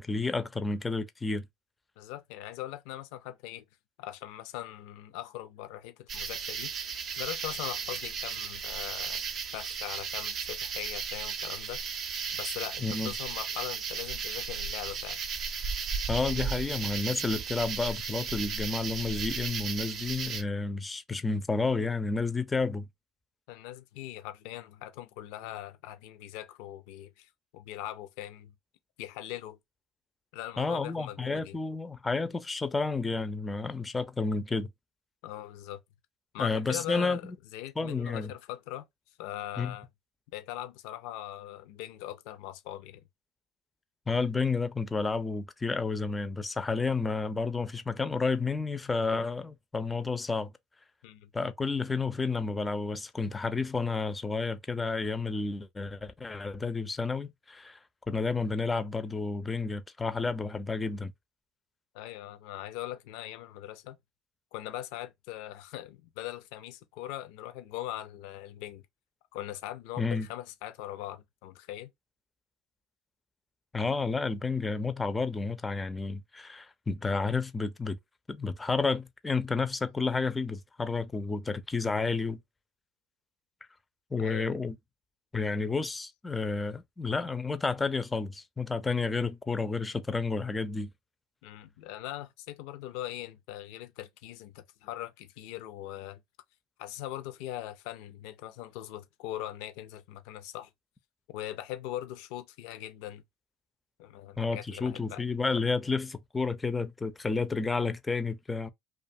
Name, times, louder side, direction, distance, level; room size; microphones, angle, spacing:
voice 1, 0.0-1.5 12.8-13.1 16.1-22.9 30.6-34.7 36.4-37.4 37.8-38.3 39.6-39.7 44.1-50.5 51.3-57.8 58.1-61.1 70.0-70.3 73.7-78.0 78.3-82.4 84.1-84.8 85.3-90.9 104.4-108.7, left 4 dB, 20° left, 0.4 m, -31 dB
voice 2, 2.0-3.6 4.0-9.2 9.5-11.8 12.3-15.2 23.5-28.5 29.0-29.6 30.3-31.6 35.2-35.8 36.3-38.8 39.2-39.9 40.3-43.0 51.0-51.3 61.9-64.0 64.5-68.8 69.3-71.9 84.2-84.6 91.4-96.2 96.8-100.7 101.3-103.2 104.0-105.3, left 14 dB, 80° left, 0.5 m, -41 dB
sound 1, 6.1-20.4, right 6 dB, 50° right, 0.6 m, -35 dB
2.5 x 2.3 x 2.6 m
supercardioid pair, 95°, 0 cm